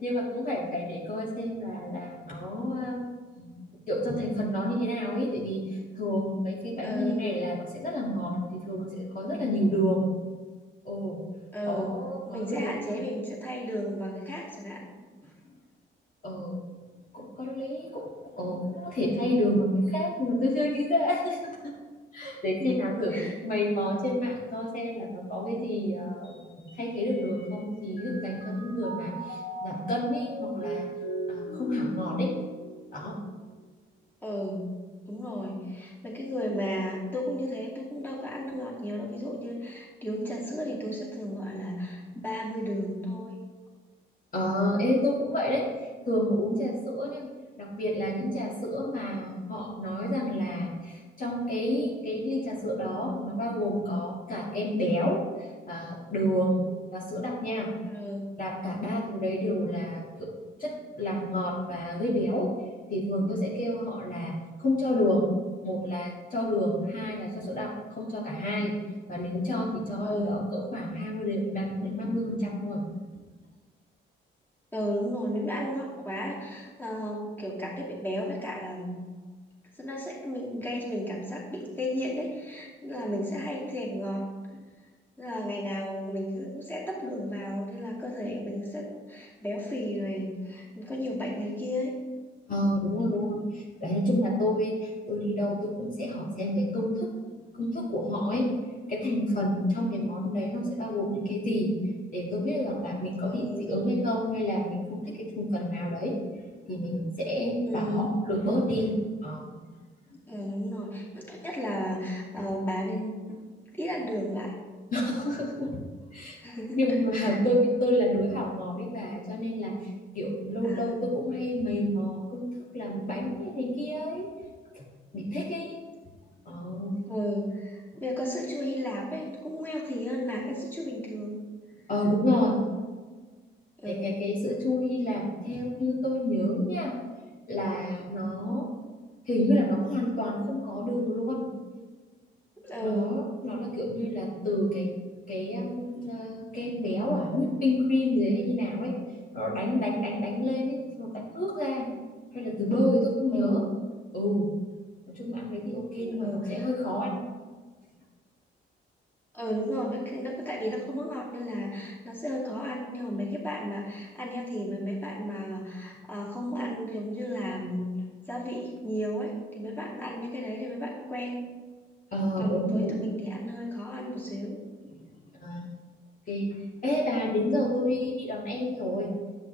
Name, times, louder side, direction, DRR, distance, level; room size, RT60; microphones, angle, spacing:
voice 1, 0.0-3.5 3.9-10.1 10.8-11.2 11.7-13.0 16.2-16.5 17.1-18.0 18.4-21.7 22.1-23.1 23.4-30.9 31.3-32.3 32.9-33.2 44.3-47.3 47.6-55.2 55.7-56.6 56.9-57.7 58.4-60.3 60.6-62.5 62.9-64.3 64.6-65.2 65.6-68.7 69.1-72.9 92.5-97.1 97.5-98.5 98.9-101.7 102.1-106.2 106.7-109.0 109.2-109.6 110.1-110.2 114.9-115.8 116.1-116.4 116.8-119.7 120.1-124.3 124.7-124.9 125.1-125.7 126.5-126.9 131.9-132.6 133.9-136.9 137.5-138.7 139.3-141.5 142.8-144.9 145.3-148.9 149.3-151.9 152.3-153.7 154.1-154.5 155.1-157.2 172.1-173.1 175.3-175.6 176.3-176.5 176.8-179.1, left 1 dB, 45° left, -4 dB, 2.2 m, -29 dB
voice 2, 6.8-7.2 11.5-12.0 12.3-14.9 22.6-22.8 23.1-23.3 34.2-34.6 35.1-43.4 56.7-56.8 57.9-58.3 70.0-70.4 74.7-78.9 79.8-84.2 85.2-91.9 103.3-103.7 107.6-108.2 110.3-113.4 113.8-114.5 116.4-116.8 117.2-117.4 120.6-120.9 126.1-126.2 126.5-126.6 127.1-131.4 133.8-134.2 142.6-143.2 153.3-153.6 156.0-156.7 159.3-167.9 168.3-171.4 172.4-174.6, equal, 10° left, -4 dB, 2.5 m, -34 dB
Mallet percussion, 26.2-27.6 28.0-33.4, right 1 dB, 75° left, 2.7 m, -38 dB
10.0 x 8.1 x 3.3 m, 1.4 s
cardioid pair, 90°, 20 cm